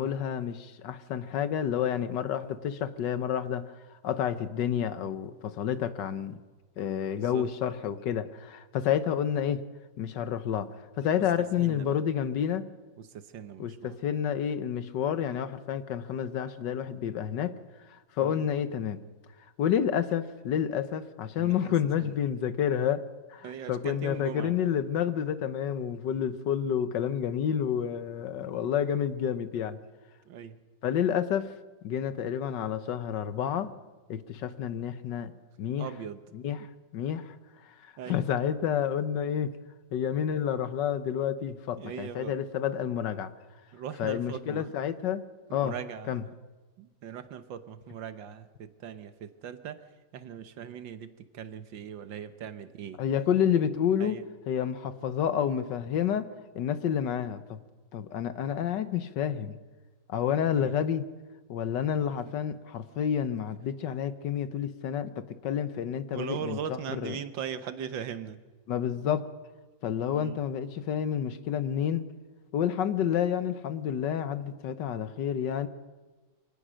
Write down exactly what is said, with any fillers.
تقولها مش احسن حاجة، اللي هو يعني مرة واحدة بتشرح تلاقي مرة واحدة قطعت الدنيا او فصلتك عن آه، جو بالظبط. الشرح وكده. فساعتها قلنا ايه مش هنروح لها. فساعتها عرفنا ان واستسهلنا بقى. البارودي جنبينا، واستسهلنا بقى. واستسهلنا ايه المشوار، يعني هو حرفيا كان خمس دقايق عشر دقايق الواحد بيبقى هناك. اه. فقلنا ايه تمام. وللأسف للأسف عشان ما كناش للأسف. بنذاكرها، هي عشان كانت فكنا يوم فاكرين جمعة. اللي بناخده ده تمام وفل الفل وكلام جميل و... والله جامد جامد يعني. أي. فللأسف جينا تقريبا على شهر أربعة اكتشفنا إن إحنا ميح أبيض. ميح ميح. أي. فساعتها قلنا إيه، هي مين اللي أروح لها دلوقتي؟ فاطمة. كان هي ساعتها فاطمة. لسه بادئة المراجعة. رحنا فالمشكلة لفاطمة ساعتها آه كم مراجعة. رحنا لفاطمة مراجعة في التانية في التالتة. احنا مش فاهمين هي دي بتتكلم في ايه ولا هي بتعمل ايه. هي كل اللي بتقوله هي هي محفظاه او مفهمه الناس اللي معاها. طب طب انا انا انا قاعد مش فاهم، او انا اللي أي. غبي، ولا انا اللي حرفيا حرفيا ما عدتش عليا الكيمياء طول السنه. انت بتتكلم في ان انت ولا بادئ هو من الغلط من عند شهر مين؟ طيب حد يفهمنا. ما بالظبط. فاللي هو انت مم. ما بقتش فاهم المشكله منين. والحمد لله يعني الحمد لله عدت ساعتها على خير يعني.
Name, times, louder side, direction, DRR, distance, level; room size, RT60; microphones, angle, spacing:
voice 1, 0.0-3.7 4.0-6.4 6.8-9.6 10.0-10.7 11.0-12.6 13.6-17.5 17.9-19.0 19.6-23.0 23.3-29.8 30.8-31.5 31.8-33.7 34.1-35.3 35.6-35.9 36.3-36.6 36.9-37.3 37.8-39.5 39.9-43.3 44.0-45.2 45.5-45.7 46.1-46.2 53.0-54.2 54.5-56.3 56.5-57.4 57.9-59.5 60.1-61.1 61.5-66.6 67.0-67.1 68.7-69.3 69.8-72.0 72.5-75.7, left 9 dB, 65° left, 13 dB, 1.5 m, -29 dB
voice 2, 7.1-7.5 11.6-12.0 13.0-14.0 18.2-18.4 21.4-21.7 22.0-22.1 23.4-24.6 30.2-30.6 35.8-36.2 38.0-38.2 41.8-42.3 43.7-44.7 45.5-46.2 46.8-49.8 50.1-53.0 54.0-54.2 60.5-60.7 62.1-62.2 66.1-68.4 70.1-70.4, right 8 dB, 70° right, 11 dB, 1.7 m, -39 dB
25.5 x 18.0 x 6.4 m, 1.2 s
omnidirectional pair, 2.2 m